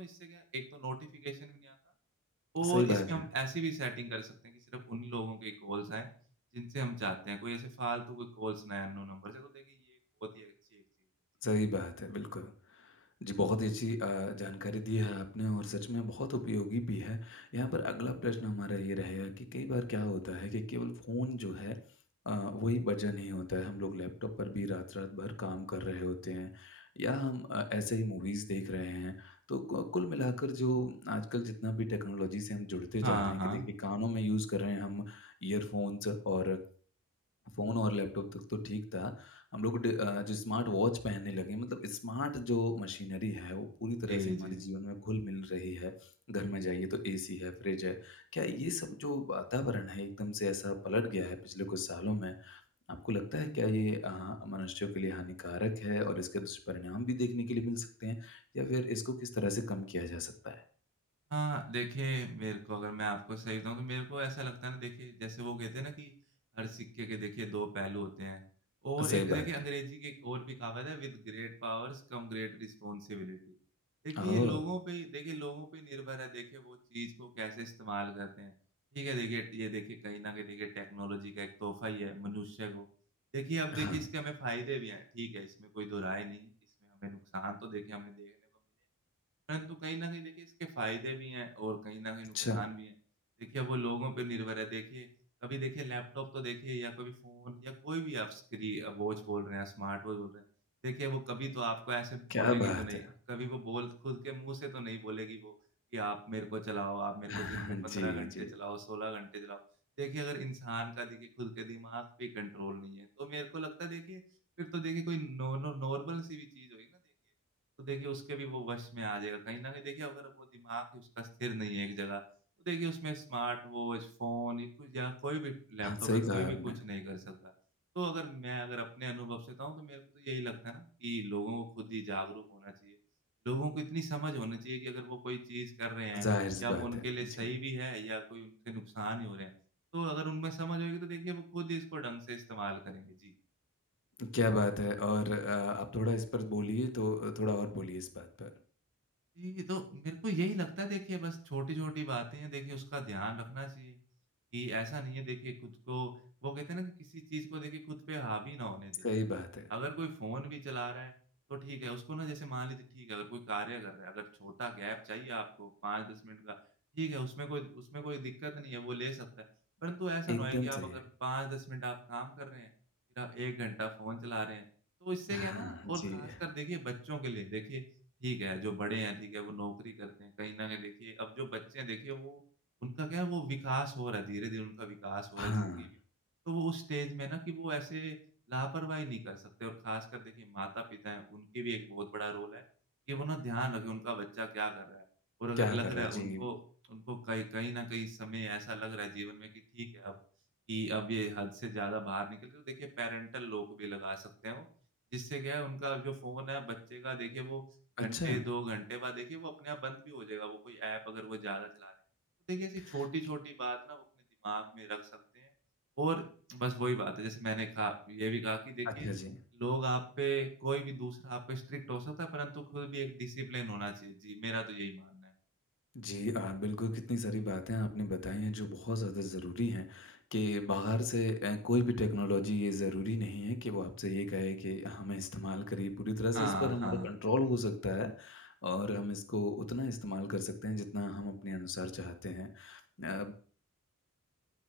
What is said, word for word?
इससे क्या एक तो नोटिफ़िकेशन भी नहीं आता सही और इसमें बात हम है। ऐसी भी सेटिंग कर सकते हैं कि सिर्फ़ उन्हीं लोगों के कॉल्स आएँ, जिनसे हम चाहते हैं। कोई ऐसे फालतू कोई कॉल्स ना आए अननोन नंबर से, तो देखिए ये बहुत ही अच्छी एक चीज़ है। सही बात है, बिल्कुल। जी, बहुत ही अच्छी अ, जानकारी दी है आपने और सच में बहुत उपयोगी भी है। यहाँ पर अगला प्रश्न हमारा ये रहेगा कि कई बार क्या होता है कि केवल फ़ोन जो है अ, वही वजह नहीं होता है। हम लोग लैपटॉप पर भी रात-रात भर काम कर रहे होते हैं या हम अ, ऐसे ही मूवीज़ देख रहे हैं। तो क कुल मिलाकर जो आजकल जितना भी टेक्नोलॉजी से हम जुड़ते जा रहे हाँ, हैं कि हाँ। देखिए कानों में यूज़ कर रहे हैं हम ईयरफ़ोन्स और फ़ोन और लैपटॉप तक तो ठीक था। हम लोग ड अ, जो स्मार्ट वॉच पहनने लगे मतलब स्मार्ट जो मशीनरी है वो पूरी तरह से जी, हमारे जी। जीवन में घुल-मिल रही है। घर में जाइए तो एसी है, फ्रिज है। क्या ये सब जो वातावरण है एकदम से ऐसा पलट गया है पिछले कुछ सालों में, आपको लगता है क्या ये अ, मनुष्यों के लिए हानिकारक है और इसके दुष्परिणाम भी देखने के लिए मिल सकते हैं? या फिर इसको किस तरह से कम किया जा सकता है? हाँ, देखिए मेरे को अगर मैं आपको सही बताऊँ तो मेरे को ऐसा लगता है ना देखिए जैसे वो कहते हैं ना कि हर सिक्के के देखिए दो पहलू होते हैं। और सही एक बात देखिए है। अंग्रेज़ी की एक और भी कहावत है with great powers come great responsibility. देखिए ये ओह! लोगों पे ही देखिए लोगों पे निर्भर है देखिए वो चीज़ को कैसे इस्तेमाल करते हैं। ठीक है, देखिए ये देखिए कहीं न कहीं देखिए टेक्नोलॉजी का एक तोहफ़ा ही है मनुष्य को। देखिए अब देखिए हाँ, इसके हमें फ़ायदे भी हैं, ठीक है, इसमें कोई दो राय नहीं है, इसमें हमें नुकसान तो देखिए हमें देखने को मिले। परंतु कहीं न कहीं देखिए इसके फ़ायदे भी हैं और कहीं न कहीं अच्छा। नुकसान भी हैं। देखिए वो लोगों पे निर्भर है, देखिए कभी देखिए लैपटॉप तो देखिए या कभी फ़ोन या कोई भी आप स्क्री अ, वॉच बोल रहे हैं, स्मार्ट वॉच बोल रहे हैं। देखिए वो कभी तो आपको ऐसे क्या बोलेगी तो बात नहीं, है! कभी वो बोल खुद के मुँह से तो नहीं बोलेगी वो कि आप मेरे को चलाओ, आप मेरे को दिन में पंद्रह जी, घंटे जी। चलाओ, सोलह घंटे चलाओ। देखिए अगर इंसान का देखिए खुद के दिमाग पे कंट्रोल नहीं है, तो मेरे को लगता है देखिए फिर तो देखिए कोई नॉ नॉ नॉर्मल सी भी चीज़ होगी ना देखिए, तो देखिए उसके भी वो वश में आ जाएगा। कहीं न कहीं देखिए अगर वो दिमाग ही उसका स्थिर नहीं है एक जगह, तो देखिए उसमें स्मार्ट वॉच, फ़ोन या कुछ या कोई भी हाँ, लैपटॉप है, सही कोई कहा भी आपने। कुछ नहीं कर सकता। तो अगर मैं अगर अपने अनुभव से बताऊँ तो मेरे को तो यही लगता है ना कि लोगों को खुद ही जागरूक होना चाहिए। लोगों को इतनी समझ होनी चाहिए कि अगर वो कोई चीज़ कर रहे हैं ज़ाहिर-सी या वो बात है। उनके लिए जी। सही भी है या कोई उनसे नुकसान ही हो रहे हैं। तो अगर उनमें समझ होएगी तो देखिए वो खुद ही इसको ढंग से इस्तेमाल करेंगे। जी। क्या बात है और अ, आप थोड़ा इस पर बोलिए तो थोड़ा और बोलिए इस बात पर। जी, तो मेरे को यही लगता है देखिए बस छोटी-छोटी बातें हैं देखिए उसका ध्यान रखना चाहिए, कि ऐसा नहीं है देखिए खुद को वो कहते हैं ना कि किसी चीज़ को देखिए खुद पे हावी ना होने दें। सही बात है। अगर कोई फ़ोन भी चला रहा है, तो ठीक है उसको ना जैसे मान लीजिए ठीक है अगर कोई कार्य कर रहा है, अगर छोटा गैप चाहिए आपको पाँच दस मिनट का, ठीक है उसमें कोई उसमें कोई दिक्कत नहीं है, वो ले सकता है। परंतु ऐसा ना होए कि एकदम आप सही अगर है। पाँच दस मिनट आप काम कर रहे हैं, फिर आप एक घंटा फ़ोन चला रहे हैं, तो इससे क्या है ना हाँ, और जी। ख़ासकर देखिए बच्चों के लिए देखिए ठीक है, जो बड़े हैं, ठीक है, वो नौकरी करते हैं। कहीं न कहीं देखिए अब जो बच्चे हैं देखिए वो उनका क्या है वो विकास हो रहा है, धीरे-धीरे उनका विकास हो रहा है हाँ, ज़िंदगी में। तो वो उस स्टेज में ना कि वो ऐसे लापरवाही नहीं कर सकते और ख़ासकर देखिए माता-पिता हैं, उनकी भी एक बहुत बड़ा रोल है कि वो ना ध्यान रखें उनका बच्चा क्या कर रहा है। और अगर क्या लग कर रहा रहा है? है जी, उनको उनको कहीं कहीं न कहीं समय ऐसा लग रहा है जीवन में कि ठीक है अब कि अब ये हद से ज़्यादा बाहर निकल रहे, तो देखिए पैरेंटल लॉक भी लगा सकते हैं वो। जिससे क्या है उनका जो फ़ोन है बच्चे का देखिए वो अच्छा, घंटे दो घंटे बाद देखिए वो अपने आप बंद भी हो जाएगा, वो कोई ऐप अगर वो ज़्यादा चला रहे हैं। तो देखिए ऐसी छोटी-छोटी बात ना वो अपने दिमाग में रख सकते हैं और बस वही बात है जैसे मैंने कहा ये भी कहा कि देखिए अच्छा जी। लोग आप पे कोई भी दूसरा आप पे स्ट्रिक्ट हो सकता है परंतु खुद भी एक डिसिप्लिन होना चाहिए। जी, मेरा तो यही मानना है। जी अ, बिल्कुल कितनी सारी बातें आपने बताई हैं जो बहुत ज़्यादा ज़रूरी हैं कि बाहर से अ, कोई भी टेक्नोलॉजी ये ज़रूरी नहीं है कि वो आपसे ये कहे कि हमें इस्तेमाल करिए पूरी तरह से इस पर हाँ, हमारा हाँ। कंट्रोल हो सकता है और हम इसको उतना इस्तेमाल कर सकते हैं जितना हम अपने अनुसार चाहते हैं। अ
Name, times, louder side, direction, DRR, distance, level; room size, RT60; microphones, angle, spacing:
voice 1, 0.0-1.7 2.5-6.1 6.5-10.8 33.0-33.7 44.1-44.6 61.3-66.1 66.5-68.4 68.8-73.6 74.0-78.5 78.9-82.9 83.3-86.5 86.9-88.4 89.5-92.9 93.4-95.1 95.4-100.4 100.8-103.0 103.3-105.5 105.9-109.6 110.0-114.2 114.6-116.9 117.8-122.2 122.7-127.5 128.0-133.0 133.5-136.3 136.6-139.5 139.9-143.3 149.4-154.0 154.5-156.1 156.4-159.1 159.7-161.1 161.5-166.5 166.9-169.3 169.8-172.7 173.2-174.6 175.0-177.8 178.2-182.4 182.8-185.9 186.5-188.2 188.5-192.6 193.1-195.0 195.4-196.6 196.9-200.2 200.7-204.7 205.1-207.6 208.0-211.9 212.5-214.0 214.4-215.0 215.3-215.5 216.0-219.1 219.5-225.3 236.3-237.1, right 2 dB, 60° right, 6 dB, 2.0 m, -38 dB
voice 2, 2.7-3.0 11.4-12.5 12.8-12.9 13.2-21.8 22.2-36.6 37.6-45.9 46.3-52.6 52.9-60.5 69.0-69.4 74.2-74.6 83.7-84.0 92.3-92.6 102.3-103.0 107.3-108.5 125.8-126.8 136.1-137.0 137.4-137.5 144.2-148.5 159.0-159.6 170.3-171.0 175.3-176.3 185.4-185.9 195.6-196.5 208.0-208.4 219.0-219.4 225.9-243.3, left 2 dB, 60° left, 7 dB, 1.5 m, -35 dB
10.5 x 6.3 x 6.3 m, 0.41 s
head